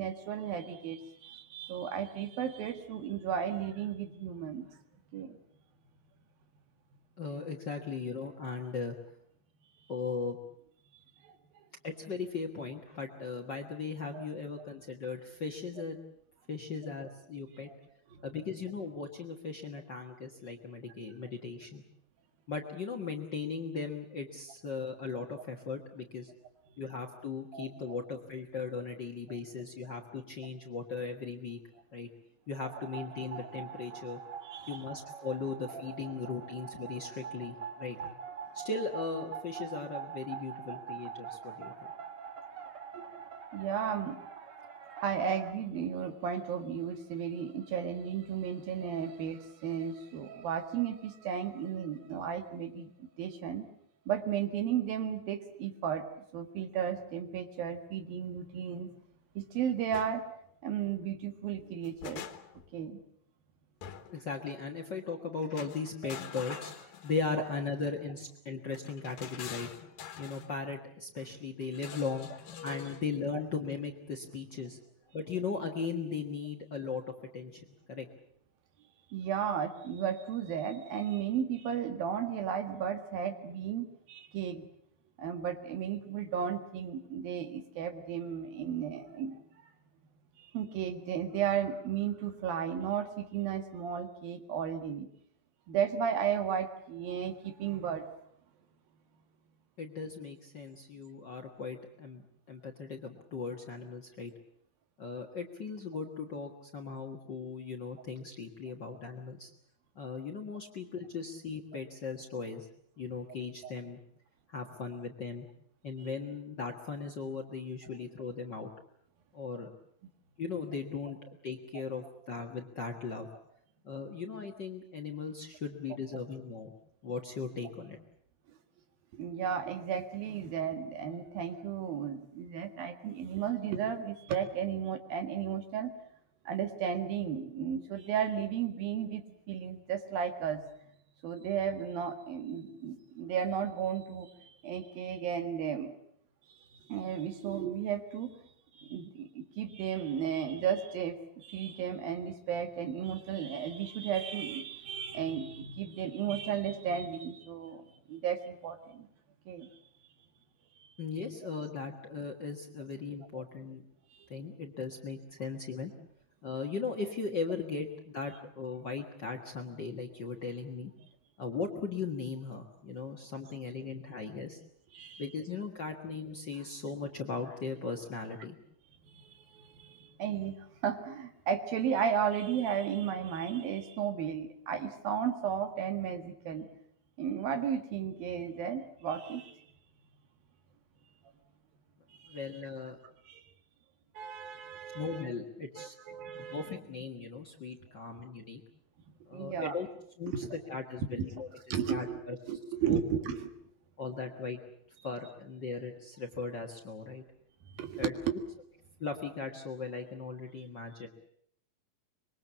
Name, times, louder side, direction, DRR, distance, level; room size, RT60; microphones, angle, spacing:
voice 1, 0.0-4.7 5.1-5.4 11.2-11.4 14.1-14.3 17.7-17.8 18.1-18.2 27.5-27.9 29.3-29.4 34.4-34.8 35.7-35.8 42.9-43.2 43.5-44.2 45.0-53.7 54.1-56.1 56.3-58.9 59.4-60.2 60.6-62.3 62.7-63.0 79.1-84.7 85.2-89.4 90.4-95.1 95.7-98.1 113.6-113.7 116.0-116.1 121.7-121.8 129.1-135.9 136.5-140.6 141.2-144.3 144.6-145.9 146.9-148.3 148.7-159.1 159.5-159.7 163.3-163.4 164.1-164.3 174.9-175.3 179.1-186.7 187.2-189.6 192.2-192.4 193.3-193.4 194.2-195.3 195.8-196.8 199.3-199.8 200.3-200.5 201.1-201.3 201.7-202.2 202.5-203.5 207.7-208.3, right 8 dB, 80° right, 7 dB, 3.6 m, -34 dB
voice 2, 7.2-9.0 9.9-10.4 11.8-16.0 16.5-17.7 18.2-21.8 22.5-26.3 26.8-31.6 31.9-32.1 32.5-34.2 34.7-38.0 38.5-41.9 64.1-69.7 70.2-74.8 75.1-77.0 77.3-78.0 99.8-102.2 102.5-104.3 105.0-109.5 109.9-112.7 113.0-114.0 114.5-115.5 115.8-118.7 119.3-119.7 120.4-121.2 121.4-123.3 123.8-126.7 127.0-128.0 161.0-163.8 164.3-165.9 166.4-170.9 171.4-174.6 175.2-178.6 192.3-193.0 194.9-195.9 196.5-198.6 199.3-199.9 200.2-201.5 201.9-202.4 202.9-203.0 204.0-204.6 205.0-207.2 208.0-208.1 209.0-211.1, left 4 dB, 45° left, 7 dB, 1.5 m, -38 dB
sound 1, 32.6-45.5, right 7 dB, 60° right, 1.1 m, -44 dB
sound 2, 59.9-60.2 61.6-62.7 63.8-64.2 65.6-67.4 68.7-70.5 71.7-73.1, left 9 dB, 80° left, 3.1 m, -45 dB
25.0 x 22.5 x 7.4 m, 0.72 s
omnidirectional pair, 4.1 m